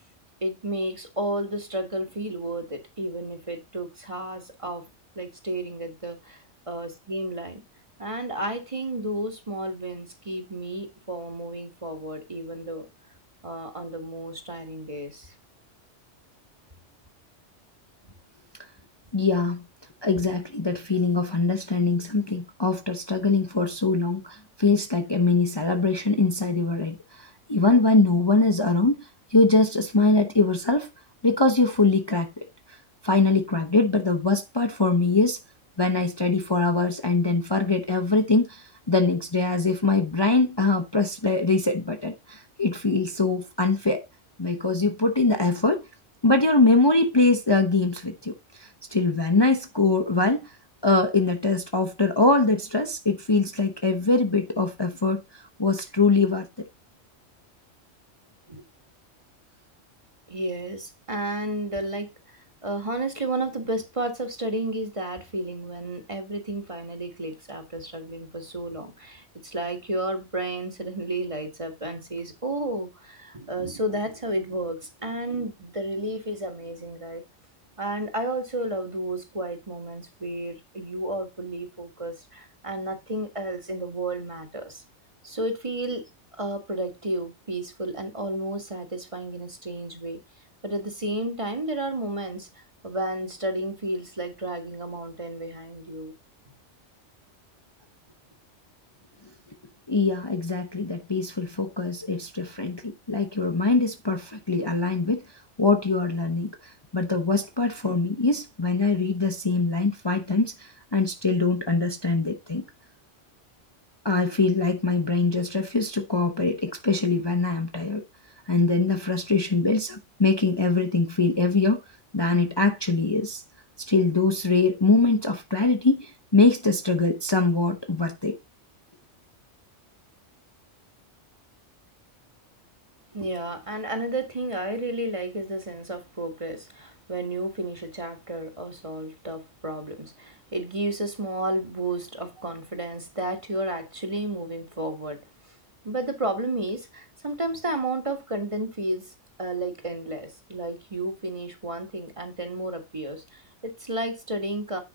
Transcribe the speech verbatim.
It makes all the struggle feel worth it, even if it took hours of like staring at the uh, same line. And I think those small wins keep me for moving forward, even though uh, on the most trying days. Yeah, exactly. That feeling of understanding something after struggling for so long feels like a mini celebration inside your head. Even when no one is around, you just smile at yourself because you fully cracked it. Finally cracked it, but the worst part for me is when I study for hours and then forget everything the next day as if my brain uh, pressed the reset button. It feels so unfair because you put in the effort, but your memory plays the games with you. Still, when I score well uh, in the test after all that stress, it feels like every bit of effort was truly worth it. Yes, and uh, like uh, honestly, one of the best parts of studying is that feeling when everything finally clicks after struggling for so long. It's like your brain suddenly lights up and says, "Oh, uh, so that's how it works," and the relief is amazing, right? And I also love those quiet moments where you are fully focused and nothing else in the world matters. So it feels uh, productive, peaceful, and almost satisfying in a strange way. But at the same time, there are moments when studying feels like dragging a mountain behind you. Yeah, exactly. That peaceful focus, it's differently. Like your mind is perfectly aligned with what you are learning. But the worst part for me is when I read the same line five times and still don't understand the thing. I feel like my brain just refuses to cooperate, especially when I am tired. And then the frustration builds up, making everything feel heavier than it actually is. Still, those rare moments of clarity makes the struggle somewhat worth it. Yeah, and another thing I really like is the sense of progress when you finish a chapter or solve tough problems. It gives a small boost of confidence that you are actually moving forward. But the problem is, sometimes the amount of content feels uh, like endless. Like you finish one thing and ten more appears. It's like studying co-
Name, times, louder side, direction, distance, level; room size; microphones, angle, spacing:
voice 1, 0.4-4.8 5.1-7.6 8.0-12.8 13.4-15.3 58.5-58.6 60.3-77.2 77.8-84.8 85.2-86.1 86.4-90.2 90.6-96.1 133.1-145.2 145.5-145.6 145.8-149.1 149.4-154.8, right 1 dB, 25° right, 1.6 m, -32 dB
voice 2, 19.1-19.6 20.0-30.9 31.2-32.3 33.0-35.4 35.8-44.0 44.4-45.8 46.2-50.5 50.8-56.5 99.9-105.2 105.6-112.6 114.0-118.0 118.5-121.8 122.1-123.4 123.8-128.3, left 3 dB, 25° left, 0.9 m, -23 dB
9.7 x 5.0 x 4.0 m
omnidirectional pair, 1.2 m